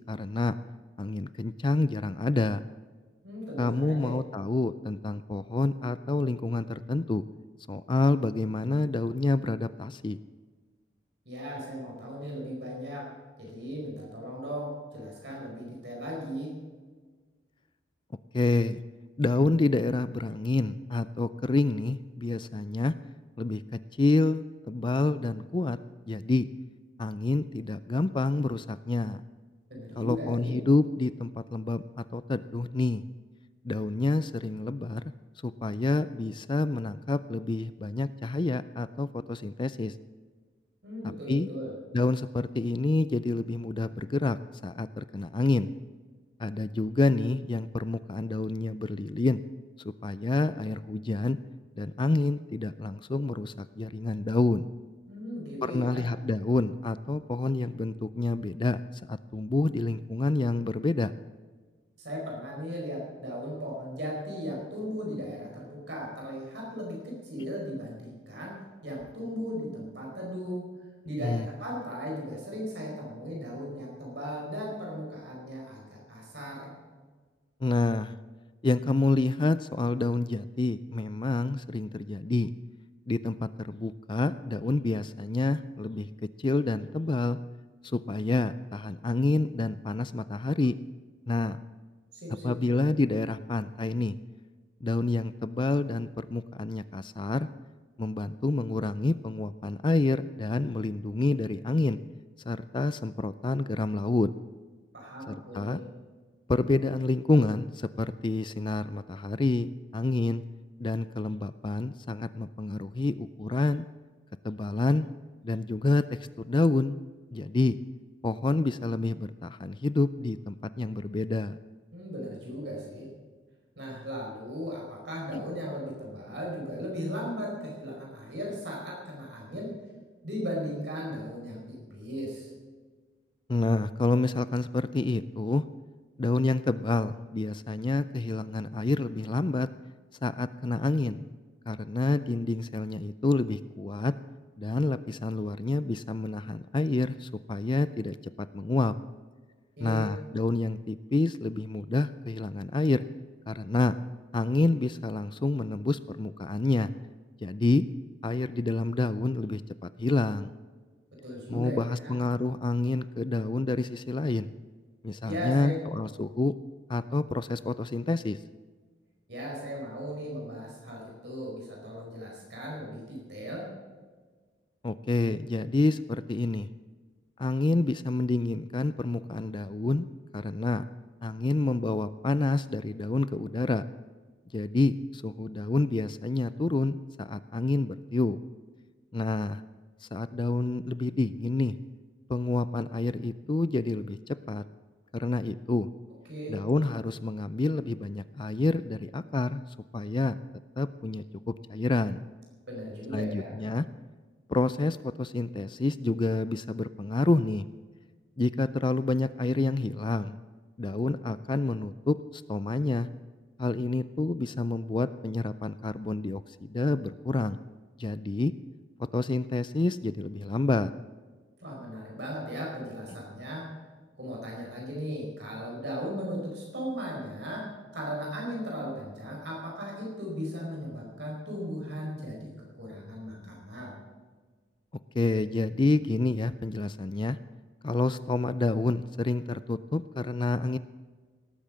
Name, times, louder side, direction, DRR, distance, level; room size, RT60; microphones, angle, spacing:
voice 1, 0.1-0.5 1.0-2.6 3.6-7.2 7.7-10.2 18.3-18.8 19.2-22.9 23.4-25.8 26.1-26.5 27.0-29.2 30.0-33.0 33.6-35.0 35.4-39.9 41.3-41.5 41.9-44.4 44.6-45.7 46.4-49.4 50.0-51.4 51.8-54.7 55.6-58.8 59.1-61.1 71.2-71.5 77.6-78.2 78.6-82.5 83.1-86.1 86.4-87.4 87.8-90.8 91.3-91.6 92.4-94.2 94.8-97.5 98.0-102.0 102.5-104.3 105.5-105.8 106.5-110.4 110.8-113.9 114.4-115.1 115.4-117.0 117.3-117.8 118.2-121.6 125.3-125.4 133.5-135.6 136.2-139.7 140.2-141.3 141.7-144.1 144.6-148.9 149.8-153.0 153.5-153.9 154.3-156.9 157.4-157.8 158.2-160.5 161.5-164.5 165.0-166.5 166.9-168.4 174.8-176.7 177.4-180.1 180.3-180.8 181.2-183.8 184.5-188.4 189.1-189.6 190.0-191.8 192.3-194.6 195.1-195.9 196.5-199.6 199.9-200.4 200.8-202.2 203.1-203.9 204.5-207.6 208.4-210.4 210.8-213.1 213.6-217.6 218.0-218.5 219.0-220.9 235.1-237.4 237.8-240.8, left 2 dB, 25° left, 15 dB, 0.4 m, -28 dB
voice 2, 3.2-4.1 11.2-13.1 13.4-16.6 29.7-30.5 40.8-41.7 55.1-56.1 62.0-70.7 71.0-76.8 92.1-92.7 104.9-105.9 121.9-123.1 123.8-129.7 130.2-132.5 149.8-150.1 161.2-162.1 165.2-166.2 169.3-173.7 196.3-196.6 202.7-203.5 221.6-223.8 224.2-234.0, equal, 70° right, -2 dB, 4.8 m, -37 dB
18.0 x 8.7 x 7.4 m, 1.4 s
head